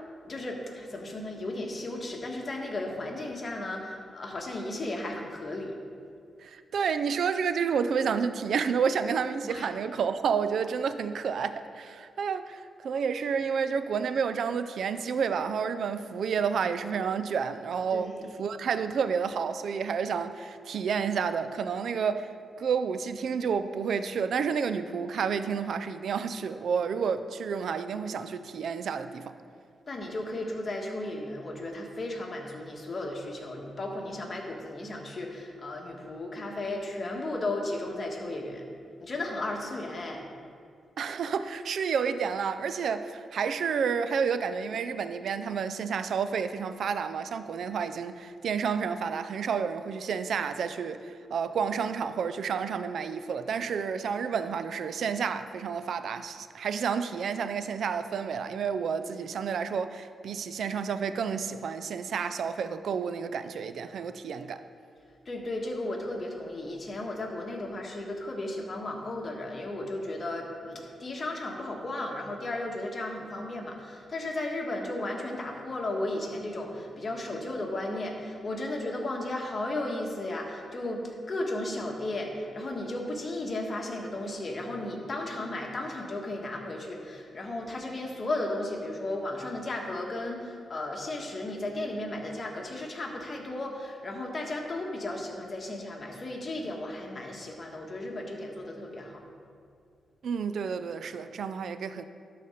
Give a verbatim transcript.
就是怎么说呢，有点羞耻，但是在那个环境下呢，呃、好像一切也还很合理。对，你说这个就是我特别想去体验的，我想跟他们一起喊那个口号，我觉得真的很可爱。哎呀，可能也是因为就是国内没有这样的体验机会吧，然后日本服务业的话也是非常卷，然后服务态度特别的好，所以还是想体验一下的。可能那个歌舞伎厅就不会去了，但是那个女仆咖啡厅的话是一定要去的。我如果去日本的话，一定会想去体验一下的地方。那你就可以住在秋叶原，我觉得它非常满足你所有的需求，包括你想买谷子，你想去呃女仆咖啡，全部都集中在秋叶原。你真的很二次元哎。是有一点了，而且还是还有一个感觉，因为日本那边他们线下消费非常发达嘛，像国内的话已经电商非常发达，很少有人会去线下再去呃逛商场或者去商场上面买衣服了。但是像日本的话，就是线下非常的发达，还是想体验一下那个线下的氛围了。因为我自己相对来说，比起线上消费更喜欢线下消费和购物那个感觉一点，很有体验感。对对，这个我特别同意。以前我在国内的话是一个特别喜欢网购的人，因为我就觉得，第一商场不好逛，然后第二又觉得这样很方便嘛。但是在日本就完全打破了我以前这种比较守旧的观念。我真的觉得逛街好有意思呀，就各种小店，然后你就不经意间发现一个东西，然后你当场买，当场就可以拿回去。然后它这边所有的东西，比如说网上的价格跟呃现实你在店里面买的价格其实差不太多，然后大家都比较喜欢在线下买，所以这一点我还蛮喜欢的。我觉得日本这点做得特别好。嗯，对对对，是的，这样的话也可以很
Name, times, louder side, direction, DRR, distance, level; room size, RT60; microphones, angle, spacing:
voice 1, 0.2-5.7 9.4-9.7 17.9-18.3 29.9-38.6 39.0-40.2 65.2-99.2, left 2 dB, 40° left, 0 dB, 1.5 m, -35 dB
voice 2, 6.4-22.3 22.6-29.3 41.0-64.6 100.2-102.0, right 6 dB, 75° right, 11 dB, 0.4 m, -30 dB
12.5 x 4.2 x 5.0 m, 2.3 s
cardioid pair, 75°, 0 cm